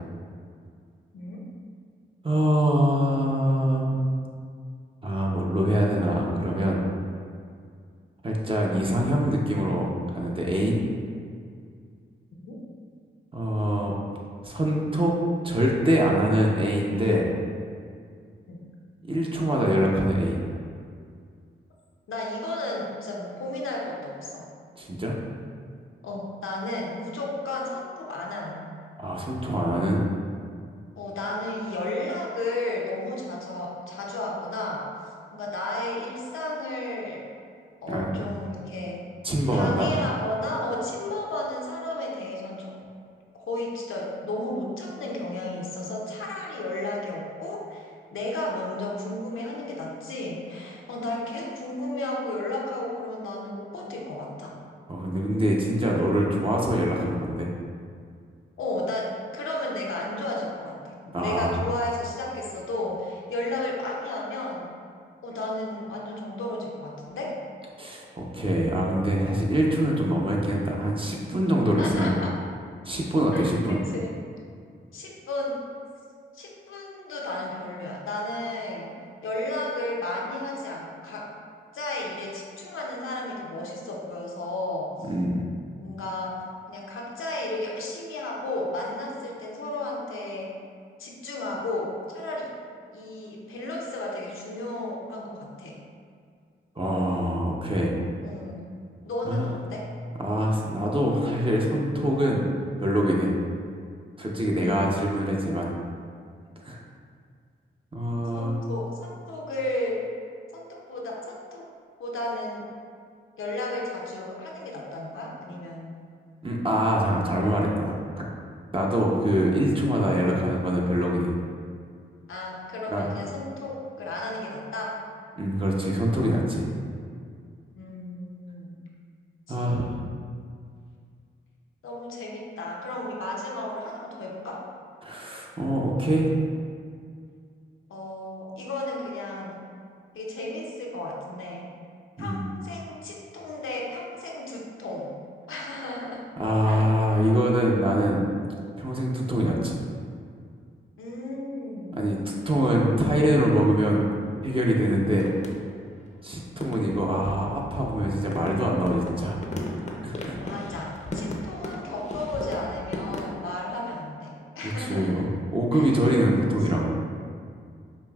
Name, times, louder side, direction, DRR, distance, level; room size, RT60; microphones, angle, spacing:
voice 1, 2.2-4.0 5.0-6.8 8.2-10.9 13.3-13.9 14.4-15.1 15.4-17.3 19.1-20.4 24.8-25.1 29.0-30.0 37.9-38.2 39.2-39.9 54.9-57.5 61.1-61.6 67.8-72.1 72.8-73.8 85.1-85.4 96.8-98.0 99.2-99.5 100.2-102.4 102.8-103.3 104.2-105.7 106.6-106.8 107.9-108.6 116.4-118.2 118.7-121.3 122.9-123.1 125.4-126.7 129.5-129.9 135.0-136.3 142.2-142.4 146.4-148.2 148.8-149.8 151.9-154.0 154.4-155.3 156.2-159.4 160.0-160.4 164.6-165.3 165.5-167.1, equal, 25° right, -2 dB, 0.7 m, -24 dB
voice 2, 22.1-24.5 26.0-28.7 31.0-34.9 35.3-37.2 37.8-39.0 39.5-42.7 43.5-54.6 58.6-64.7 65.2-67.4 71.8-72.3 73.3-74.1 74.9-75.6 76.3-78.9 79.2-81.3 81.7-85.1 85.8-86.4 86.7-90.5 91.0-92.5 92.9-95.8 98.2-98.6 99.0-99.9 108.3-110.0 110.5-111.7 112.0-112.6 113.4-115.9 122.3-125.0 127.7-128.8 129.5-130.0 131.8-134.6 137.9-139.6 140.1-141.7 142.2-145.2 145.5-146.3 146.7-147.3 151.0-152.0 160.4-165.2 165.7-165.9, left 2 dB, 75° left, -2 dB, 0.7 m, -33 dB
sound 1, 155.2-156.0 156.3-156.4 156.6-163.3, left 1 dB, 35° left, 0.6 m, -36 dB
5.2 x 2.5 x 2.4 m, 2.2 s
cardioid pair, 45°, 21 cm